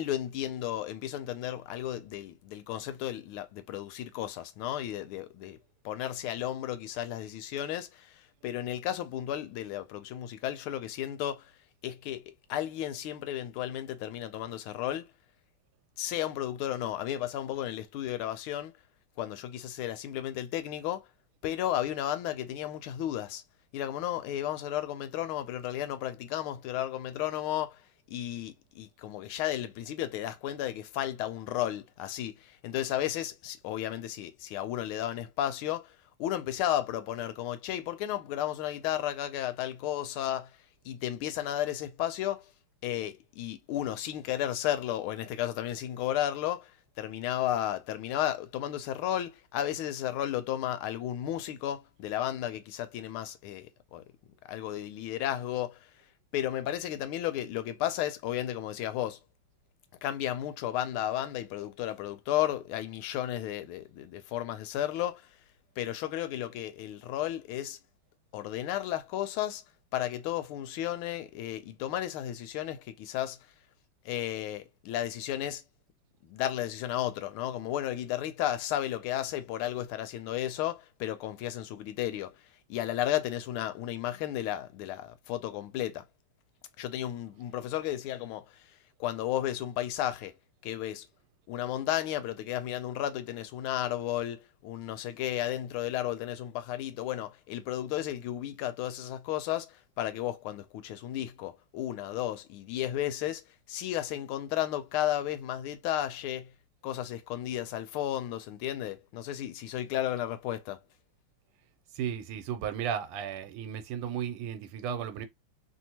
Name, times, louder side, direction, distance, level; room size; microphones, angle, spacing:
voice 1, 0.0-5.6 5.8-11.5 11.8-15.1 16.0-18.7 19.2-21.1 21.4-23.4 23.7-27.8 28.1-40.5 40.8-42.5 42.8-54.0 54.5-55.9 56.3-59.2 60.0-65.3 65.8-67.8 68.3-69.6 69.9-73.4 74.0-75.6 76.2-82.4 82.7-86.0 86.8-88.7 89.0-90.3 90.6-91.1 91.5-106.5 106.8-110.8, left 12 dB, 85° left, 1.4 m, -33 dB
voice 2, 111.9-115.3, right 8 dB, 85° right, 1.5 m, -34 dB
3.3 x 2.7 x 2.8 m
omnidirectional pair, 2.3 m